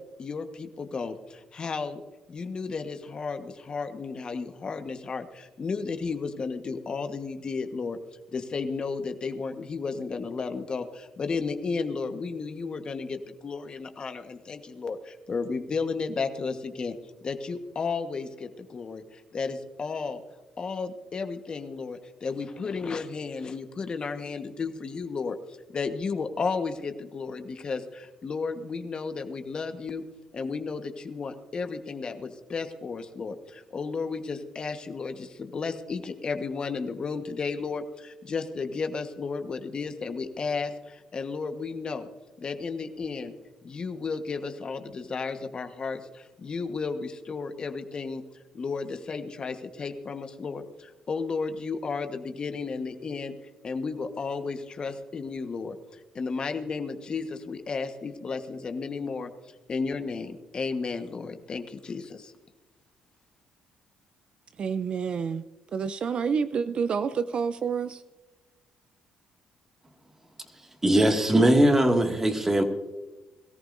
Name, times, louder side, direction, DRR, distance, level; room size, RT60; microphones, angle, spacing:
voice 1, 0.2-2.0 2.3-8.0 8.3-16.9 17.2-20.2 20.6-25.4 25.7-30.0 30.3-42.1 42.4-43.3 43.6-48.2 48.5-53.3 53.6-55.8 56.1-59.3 59.7-62.3, left 4 dB, 40° left, 7 dB, 1.3 m, -33 dB
voice 2, 64.6-65.4 65.7-68.0, right 6 dB, 50° right, 12 dB, 0.5 m, -28 dB
voice 3, 70.8-72.6, right 1 dB, 20° right, 4 dB, 2.0 m, -20 dB
22.0 x 14.0 x 2.6 m, 1.1 s
supercardioid pair, 75°, 2 cm